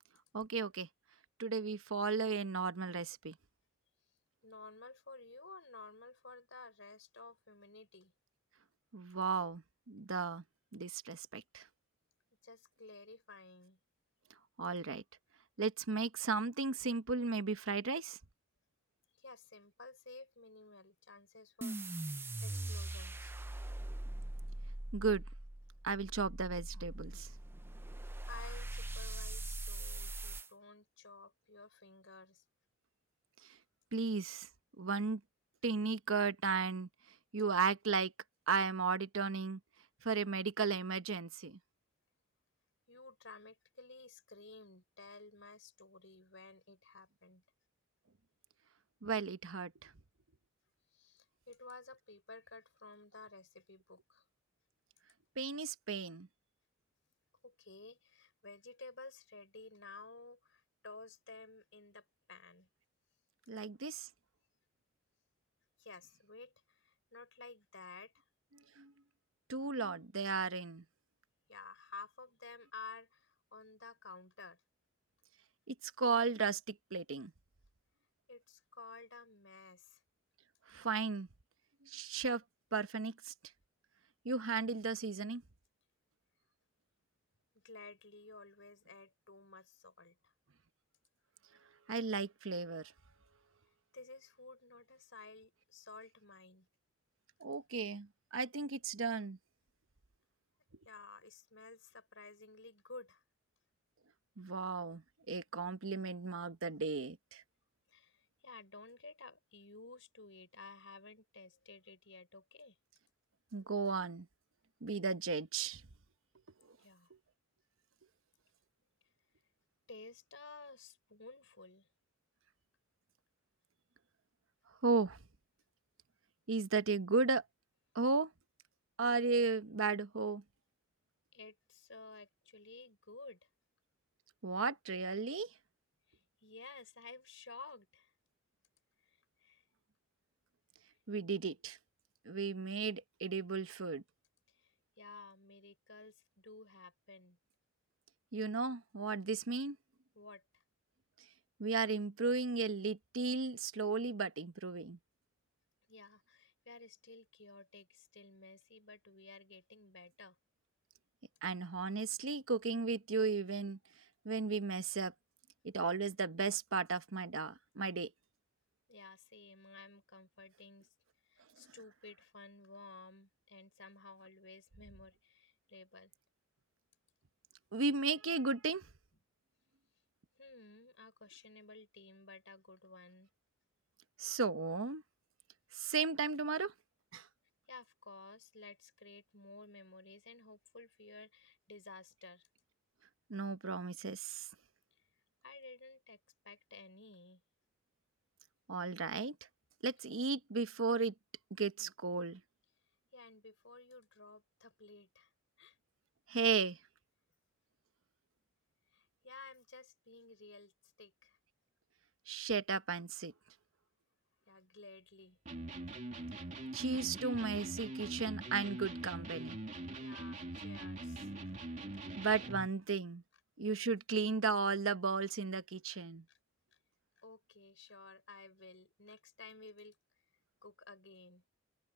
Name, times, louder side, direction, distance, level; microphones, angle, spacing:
voice 1, 0.3-0.9 1.4-3.4 8.9-10.4 10.7-11.7 14.6-15.0 15.6-18.2 24.9-25.2 25.8-27.3 33.9-34.5 34.8-35.2 35.6-36.9 37.3-38.1 38.5-39.6 40.0-41.6 49.0-49.9 55.4-56.3 63.5-64.1 68.8-68.9 69.5-70.8 75.7-77.3 80.7-81.3 81.8-82.4 82.7-83.3 84.2-85.4 91.9-92.9 97.4-99.4 104.4-107.4 113.5-114.3 114.8-115.8 124.8-125.2 126.5-127.4 127.9-128.3 129.0-130.4 134.4-135.5 141.1-141.8 142.2-144.0 148.3-149.8 151.6-155.0 161.4-163.8 164.2-165.1 165.6-168.1 177.7-178.9 184.2-185.0 185.7-186.7 187.1-187.3 193.3-194.5 198.7-199.4 199.8-201.1 201.6-202.4 206.3-206.8 212.3-213.3 216.7-219.6 222.2-223.2 223.6-226.2, right 4 dB, 85° right, 1.0 m, -35 dB
voice 2, 4.4-8.1 12.4-13.8 19.2-22.1 22.4-23.4 28.3-32.4 42.9-47.4 50.9-54.2 57.4-62.7 65.8-68.2 71.5-74.6 78.3-80.0 87.5-90.3 93.9-96.7 100.9-103.2 107.9-112.8 116.8-117.1 119.9-121.9 131.3-133.4 136.1-138.1 139.1-139.6 144.5-147.4 150.1-150.6 155.9-160.4 168.9-170.9 171.3-176.1 180.4-183.3 187.7-192.5 195.4-196.2 196.4-197.4 203.1-205.3 205.6-205.8 208.9-210.7 211.0-211.4 214.5-215.4 220.0-221.3 221.9-222.0 226.3-226.4 227.2-230.0 230.6-231.4, left 3 dB, 70° left, 6.1 m, -54 dB
sound 1, 21.6-30.5, right 1 dB, 10° right, 0.4 m, -42 dB
Electric guitar, 215.5-222.8, right 2 dB, 35° right, 2.7 m, -43 dB
head